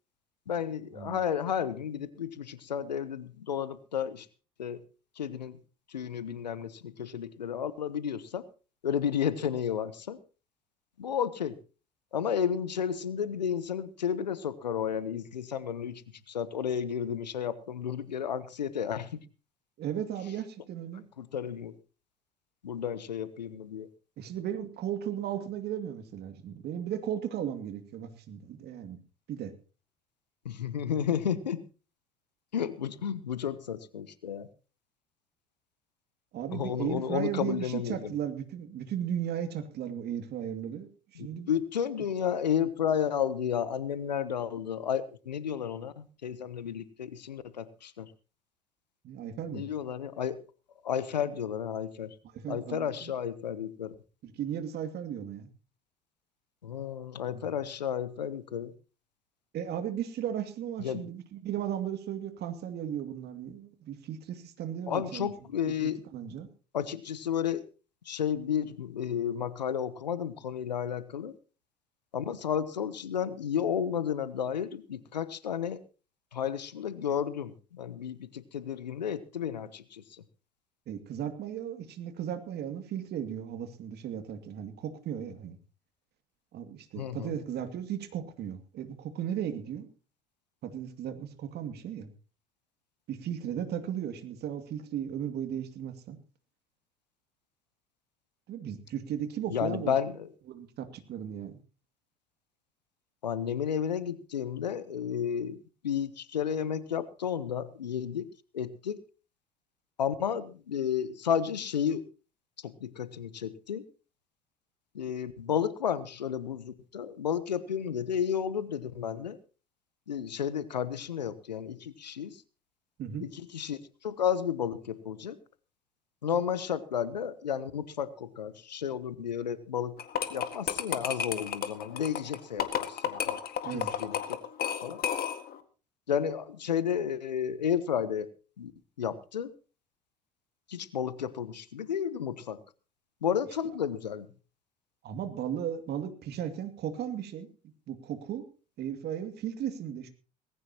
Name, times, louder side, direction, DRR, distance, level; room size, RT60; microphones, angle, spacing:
voice 1, 0.5-4.3 4.6-4.8 5.2-5.6 5.9-8.4 8.8-10.2 11.0-11.6 12.1-16.0 16.3-19.2 21.2-21.7 22.6-23.9 30.4-31.6 32.5-34.5 36.5-38.2 41.1-48.1 49.5-50.4 50.8-52.1 52.5-53.9 56.6-58.7 60.8-61.0 64.9-66.0 66.7-67.6 68.0-71.3 72.1-75.8 76.3-80.2 87.0-87.4 99.5-100.3 103.2-108.3 108.5-109.0 110.0-112.0 112.6-113.8 114.9-119.4 120.1-122.4 123.2-125.4 126.2-129.9 130.3-133.4 133.7-134.4 134.8-135.0 136.1-138.3 138.6-138.7 139.0-139.5 140.7-142.6 143.2-144.3, left 8 dB, 85° left, 16 dB, 1.0 m, -32 dB
voice 2, 19.8-21.0 24.2-29.0 29.3-29.5 36.3-41.5 49.0-49.7 52.3-53.1 54.2-55.5 57.3-57.5 59.5-65.3 65.8-66.5 80.9-85.6 86.5-89.9 90.6-92.1 93.1-96.2 98.5-100.0 100.5-101.6 123.0-123.3 133.6-133.9 145.0-147.5 147.9-148.5 148.8-150.1, right 9 dB, 50° right, 8 dB, 2.4 m, -36 dB
sound 1, 130.0-135.6, left 9 dB, 50° left, 1.9 m, -32 dB
19.0 x 16.0 x 3.0 m, 0.36 s
hypercardioid pair, 65°, 21 cm